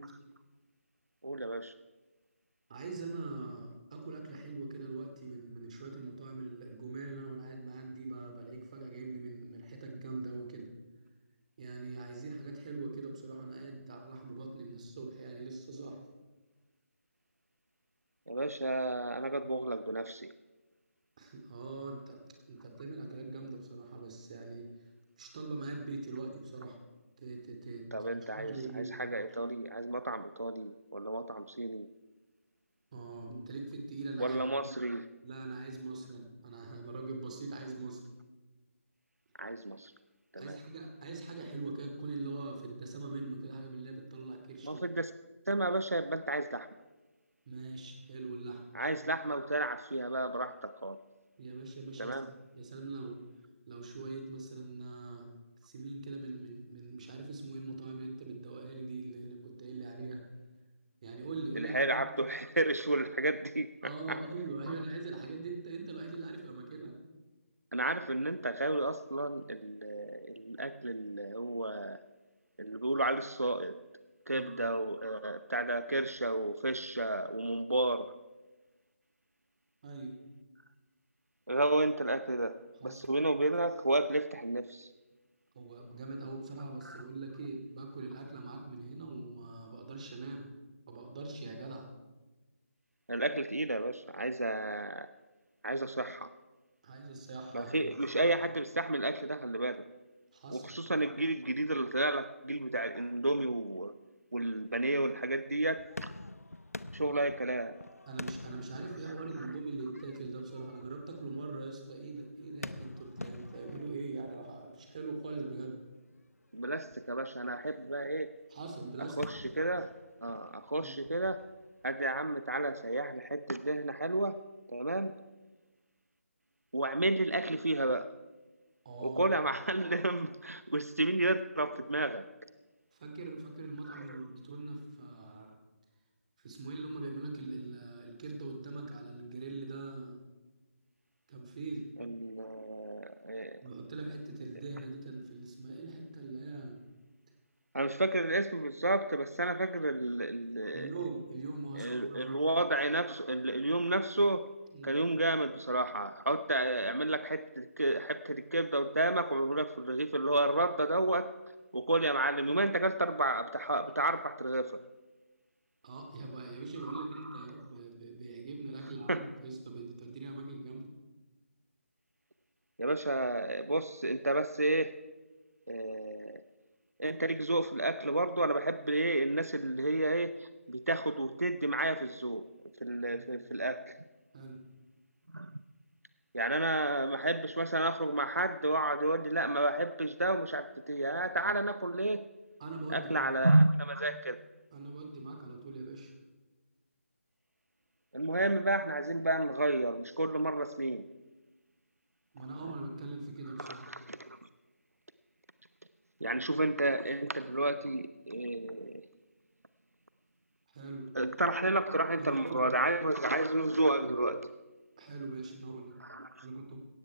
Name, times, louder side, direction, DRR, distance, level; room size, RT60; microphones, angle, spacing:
voice 1, 1.2-1.7 18.3-20.3 27.9-31.9 34.2-35.1 39.4-39.9 40.3-40.6 44.6-45.1 45.5-46.7 48.7-51.0 52.0-52.3 61.6-64.2 67.7-72.0 72.6-73.7 74.3-78.1 81.5-82.5 82.8-84.9 86.8-87.0 93.1-95.1 95.6-96.3 97.5-99.8 100.5-103.9 104.3-106.1 106.9-107.8 109.1-109.5 116.5-118.3 119.2-119.9 120.2-121.4 121.8-124.4 124.7-125.2 126.7-128.1 129.0-132.2 133.9-134.2 142.0-143.6 147.7-150.9 151.8-154.5 154.8-161.3 161.7-164.8 166.8-167.4 169.1-169.2 172.8-174.9 175.7-176.4 177.0-182.4 182.8-184.0 185.3-185.6 186.3-192.3 192.9-194.4 198.1-201.0 203.6-204.4 206.2-209.0 211.1-214.5 216.0-216.4, right 2 dB, 80° right, 13 dB, 0.7 m, -31 dB
voice 2, 2.7-10.7 11.6-16.0 21.2-22.2 22.5-24.7 25.2-26.8 27.2-28.9 32.9-34.4 35.2-38.0 40.4-44.8 47.5-48.6 49.0-49.1 51.4-53.2 53.7-55.3 55.6-60.2 61.0-62.0 63.8-67.0 74.3-74.6 79.8-80.1 82.8-83.0 85.5-90.5 90.9-91.8 96.8-97.9 98.2-98.3 100.3-100.8 108.1-115.8 118.5-119.2 120.8-120.9 128.8-129.3 132.9-135.6 136.4-140.2 141.3-141.9 143.6-146.8 150.7-152.4 154.7-155.0 165.8-170.9 183.1-183.3 184.3-184.6 192.6-193.3 194.7-196.1 202.3-203.9 210.7-211.1 212.2-212.6 215.0-215.9 216.4-216.8, right 3 dB, 30° right, 3 dB, 2.5 m, -42 dB
sound 1, 104.6-105.2 105.5-111.5 112.4-115.0 115.3-115.5 116.1-116.2 116.5-116.6 116.9-117.2 117.6-118.2 119.0-121.8, left 2 dB, 80° left, 0.6 m, -47 dB
17.5 x 13.5 x 4.7 m, 1.2 s
figure-of-eight pair, 155°, 8 cm